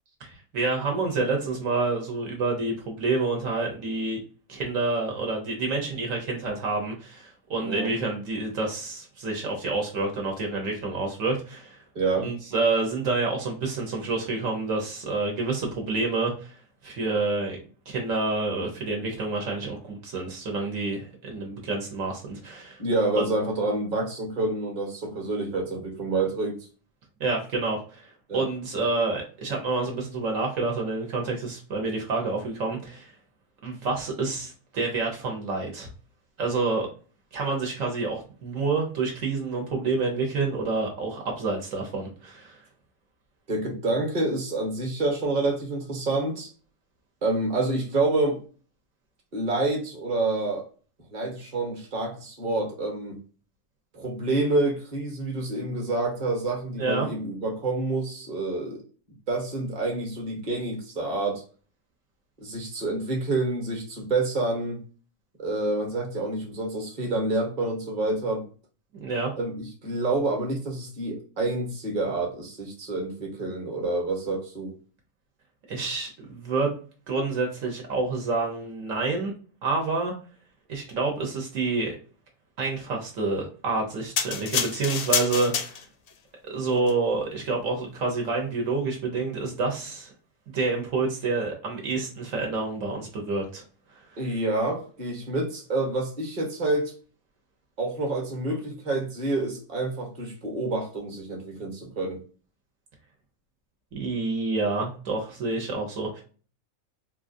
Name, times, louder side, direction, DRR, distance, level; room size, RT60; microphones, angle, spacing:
voice 1, 0.2-4.2 4.5-11.8 12.2-16.5 16.8-17.6 17.9-22.8 23.2-23.3 27.2-33.1 33.6-35.9 36.4-36.9 37.3-42.6 56.8-57.1 68.9-69.3 75.7-76.7 77.1-79.3 79.6-80.1 80.7-82.0 82.6-85.8 86.5-90.1 90.5-93.6 94.1-94.2 103.9-106.2, right 3 dB, 70° right, 1 dB, 1.2 m, -28 dB
voice 2, 7.6-7.9 11.9-12.3 22.8-26.6 28.3-28.5 43.5-46.5 47.2-48.4 49.3-50.7 51.1-53.2 53.9-58.8 59.3-61.4 62.4-64.8 65.4-68.4 69.4-74.7 94.2-96.9 97.8-102.2, right 2 dB, 35° right, 1 dB, 1.1 m, -28 dB
sound 1, 84.2-86.1 86.8-86.9, left 7 dB, 65° left, 0.6 m, -28 dB
3.7 x 2.4 x 2.6 m, 0.38 s
omnidirectional pair, 1.4 m